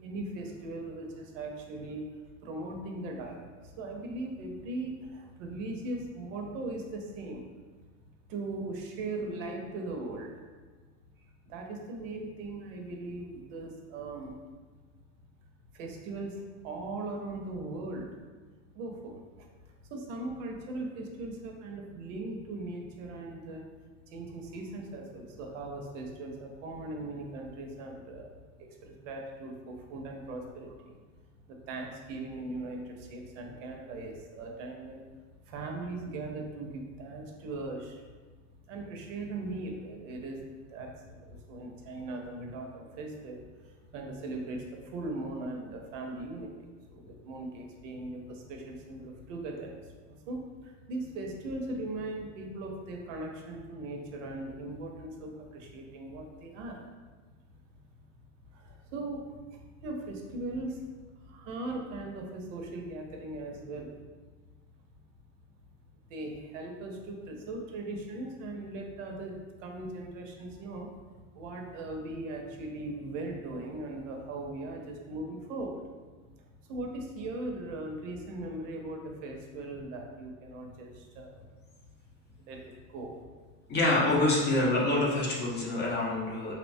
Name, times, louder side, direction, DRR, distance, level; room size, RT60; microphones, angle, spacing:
voice 1, 0.0-7.5 8.3-10.3 11.2-14.4 15.7-18.1 18.7-19.5 19.9-23.7 24.1-31.0 31.5-35.0 35.4-38.0 38.7-40.4 40.7-56.8 58.5-60.8 61.1-63.9 66.1-70.9 71.3-75.8 76.7-81.5 82.4-83.1, right 2 dB, 80° right, 2 dB, 0.6 m, -39 dB
voice 2, 83.7-86.5, left 2 dB, 30° left, -4 dB, 0.5 m, -26 dB
2.9 x 2.1 x 2.5 m, 1.4 s
supercardioid pair, 130°, 37 cm